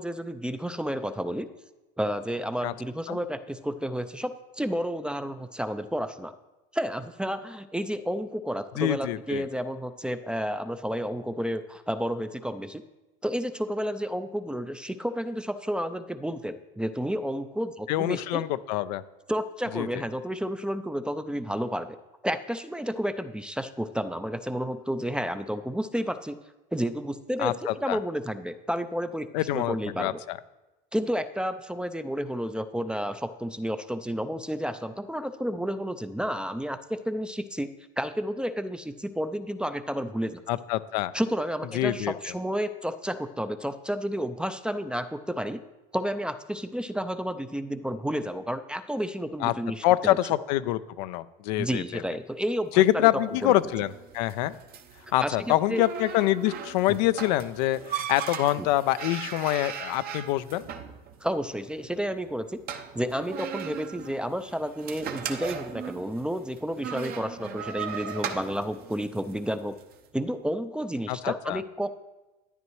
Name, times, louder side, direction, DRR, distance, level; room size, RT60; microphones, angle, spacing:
voice 1, 0.0-1.5 2.0-6.3 6.7-12.8 13.2-18.4 19.3-22.0 22.2-26.4 26.7-30.2 30.9-40.4 41.1-45.6 45.9-50.2 51.6-53.5 55.2-55.8 56.9-57.0 58.6-58.7 61.2-62.6 62.9-69.8 70.1-72.0, equal, 5° right, 10 dB, 0.4 m, -31 dB
voice 2, 8.8-9.4 17.9-19.0 19.7-19.9 27.4-28.0 29.3-30.4 40.5-41.1 41.7-42.1 49.4-49.5 49.8-52.0 52.7-54.5 55.1-60.7 71.1-71.6, left 15 dB, 85° left, 13 dB, 0.5 m, -25 dB
sound 1, 52.7-70.0, right 8 dB, 45° right, 0.8 m, -38 dB
12.5 x 9.5 x 3.1 m, 1.1 s
supercardioid pair, 110°, 21 cm